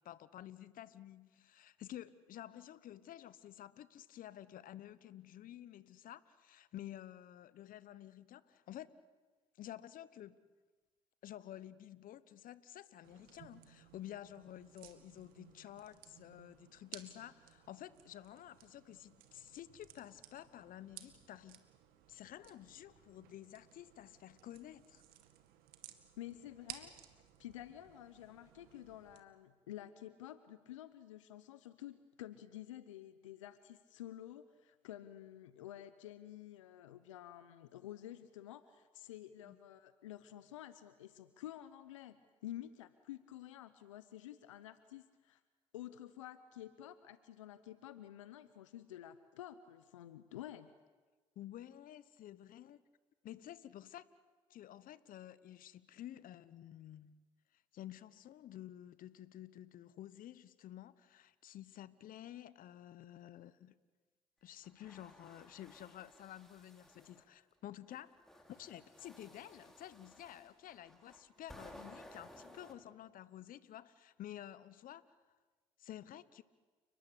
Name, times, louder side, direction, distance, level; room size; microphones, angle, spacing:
voice 1, 0.0-8.9 9.6-10.4 11.2-21.6 22.1-25.0 39.4-39.6 51.3-52.8 53.2-54.1 54.5-57.2 57.7-63.8 64.4-75.0 75.8-76.4, left 12 dB, 60° left, 1.1 m, -51 dB
sound 1, 13.0-29.2, right 12 dB, 75° right, 2.1 m, -58 dB
voice 2, 26.2-26.9 27.4-42.2 42.4-45.4 45.7-50.7, left 12 dB, 90° left, 0.8 m, -50 dB
sound 2, 64.6-67.2 67.9-72.7, equal, ahead, 5.5 m, -58 dB
30.0 x 20.5 x 8.5 m
hypercardioid pair, 50°, 16 cm